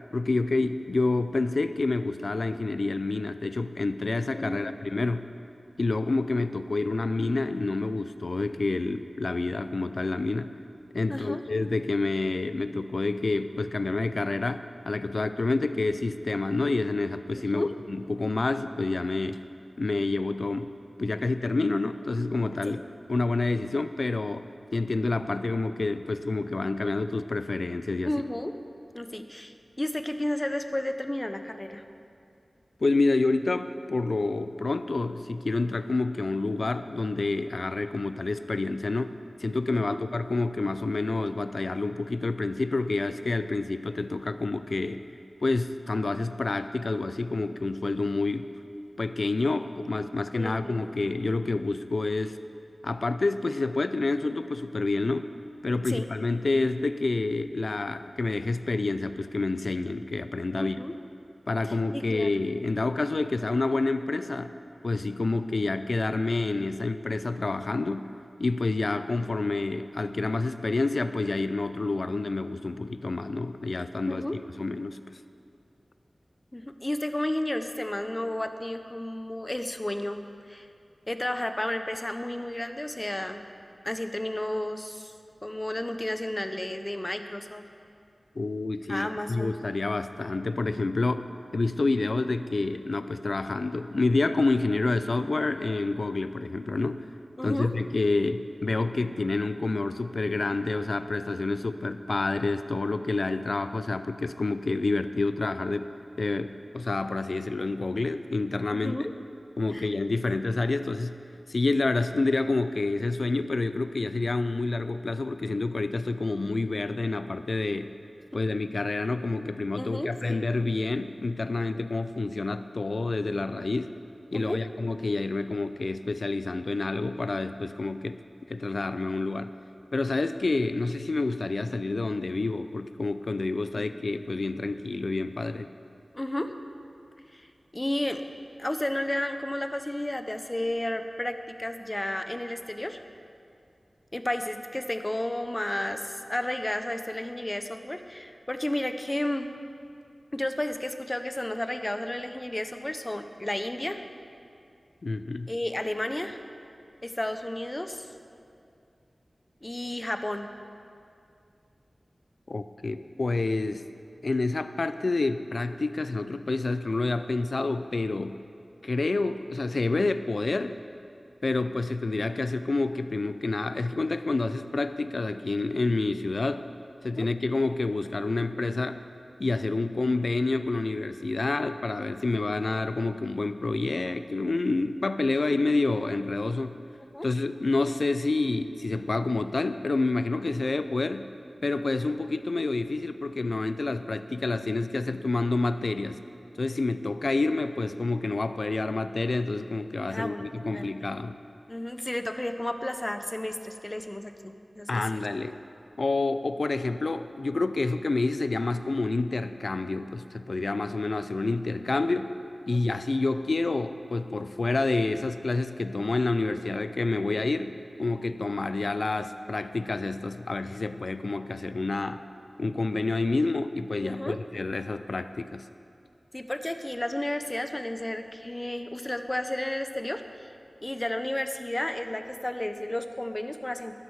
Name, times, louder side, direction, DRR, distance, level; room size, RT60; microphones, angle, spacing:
voice 1, 0.1-5.3 5.8-10.5 10.9-19.4 19.8-20.7 21.0-22.8 23.1-28.1 32.8-39.1 39.4-45.0 45.4-48.5 49.0-52.4 52.8-55.3 55.6-60.8 61.5-64.5 64.8-68.1 68.4-74.2 74.6-75.0 88.4-91.3 91.5-97.1 97.4-105.9 106.2-109.0 109.6-111.1 111.5-117.9 118.3-123.9 124.3-128.2 128.5-129.5 129.9-135.7 155.0-155.5 162.5-163.8 164.2-168.4 168.8-170.7 171.4-176.7 177.0-179.1 179.4-186.8 187.2-191.3 191.6-196.2 196.6-201.4 204.9-205.6 206.0-212.3 212.7-217.7 218.0-222.2 222.6-225.6, left 3 dB, 65° left, 11 dB, 0.4 m, -28 dB
voice 2, 4.3-4.7 11.1-11.4 17.4-17.7 22.7-22.8 28.0-28.5 28.9-31.8 39.7-40.0 50.3-50.9 55.8-56.1 60.6-61.0 61.7-62.3 74.1-74.4 76.5-80.2 80.5-80.7 81.1-83.4 83.8-85.1 85.4-87.6 88.9-89.5 97.4-97.7 108.7-109.1 109.7-109.9 110.2-110.4 119.8-120.4 124.3-124.6 133.7-133.9 136.1-136.5 137.3-137.5 137.7-138.2 138.6-143.0 144.1-149.5 150.3-154.0 155.5-156.4 157.0-158.1 159.6-160.5 177.0-177.3 182.3-182.5 187.1-187.3 200.1-200.9 201.7-205.0 224.0-224.4 226.3-230.5 230.8-233.9, left 1 dB, 25° left, 8 dB, 0.7 m, -32 dB
13.0 x 11.0 x 4.8 m, 2.5 s
wide cardioid pair, 75°, 0 cm